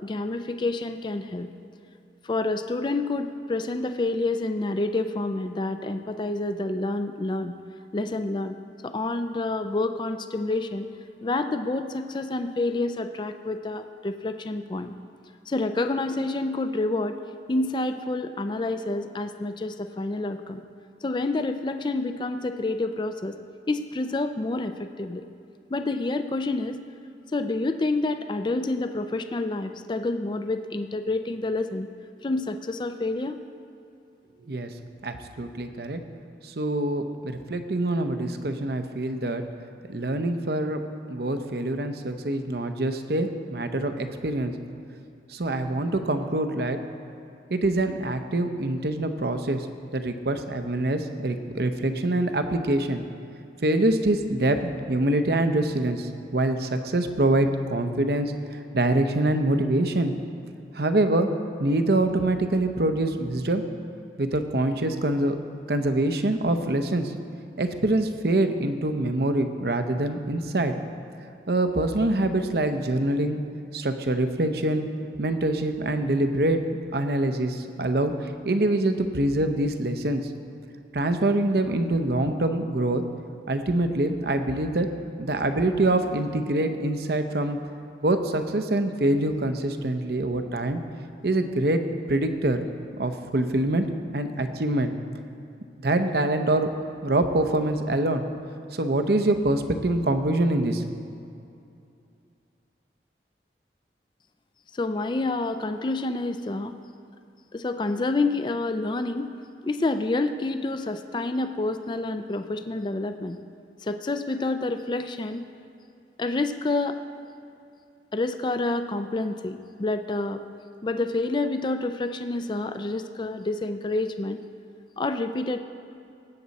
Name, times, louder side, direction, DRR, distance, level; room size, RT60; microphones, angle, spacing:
voice 1, 0.0-1.5 2.2-7.6 7.9-8.6 8.8-10.9 11.2-14.9 15.5-17.2 17.5-20.6 21.0-23.4 23.7-24.7 25.0-25.2 25.7-26.8 27.3-31.9 32.2-33.4 104.7-106.8 107.5-109.3 109.6-113.4 113.8-115.4 116.2-117.0 118.1-120.4 120.8-124.4 125.0-125.6, left 2 dB, 25° left, 8 dB, 0.4 m, -28 dB
voice 2, 35.0-36.0 36.4-39.4 39.9-40.8 41.1-44.5 45.3-46.8 47.5-49.6 49.9-53.0 53.6-58.3 58.7-60.1 60.7-61.3 61.6-63.6 64.2-65.4 65.7-67.1 67.6-70.7 71.5-73.4 73.7-74.9 75.2-76.6 76.9-80.2 80.9-83.0 83.5-84.9 85.2-87.6 88.0-90.8 91.2-91.8 92.1-92.7 93.0-93.9 94.1-94.9 95.8-96.7 97.0-98.2 98.7-100.8, right 1 dB, 65° right, 8 dB, 0.8 m, -25 dB
18.5 x 8.4 x 4.1 m, 2.6 s
head